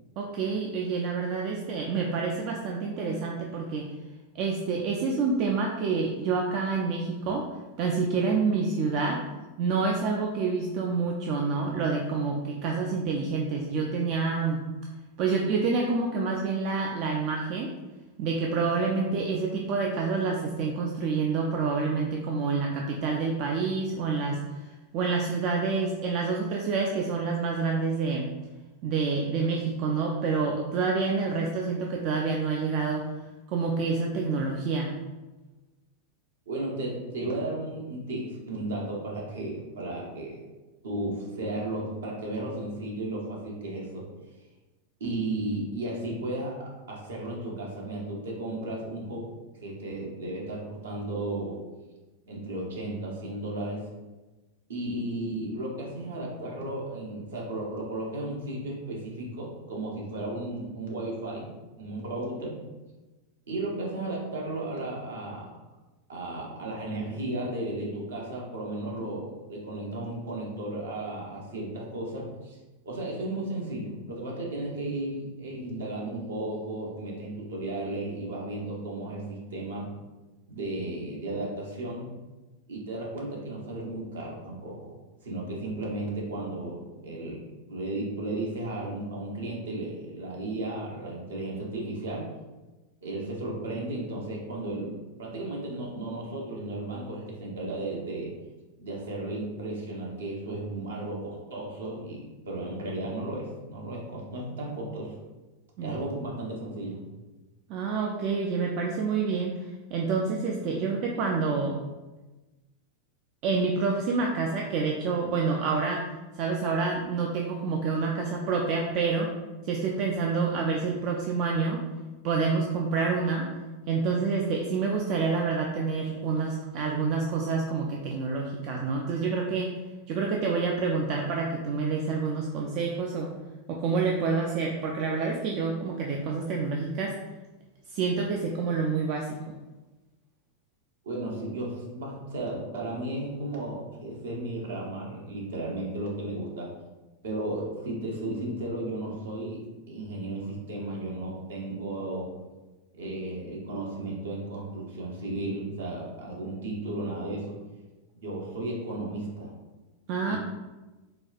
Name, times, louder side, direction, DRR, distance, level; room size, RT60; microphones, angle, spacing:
voice 1, 0.2-3.9 4.3-7.5 7.8-9.3 9.6-14.7 15.2-17.8 18.2-24.4 24.9-28.3 28.8-33.1 33.5-34.9 105.8-106.0 107.7-109.5 109.9-111.8 113.4-116.1 116.3-119.3 119.6-121.8 122.2-123.5 123.9-129.7 130.1-133.3 133.7-137.2 137.9-139.5 160.1-160.4, right 4 dB, 40° right, 0 dB, 0.3 m, -28 dB
voice 2, 36.5-40.4 40.8-44.1 45.0-49.3 49.6-51.6 52.3-53.9 54.7-62.6 63.5-65.5 66.1-72.6 72.8-79.9 80.5-82.1 82.7-85.0 85.2-87.4 87.7-92.3 93.0-98.3 98.8-105.1 105.8-107.0 141.0-146.7 147.2-152.3 153.0-157.5 158.2-159.5 160.2-160.4, right 2 dB, 65° right, -2 dB, 0.8 m, -34 dB
4.0 x 2.2 x 2.4 m, 1.1 s
figure-of-eight pair, 90°, 0 cm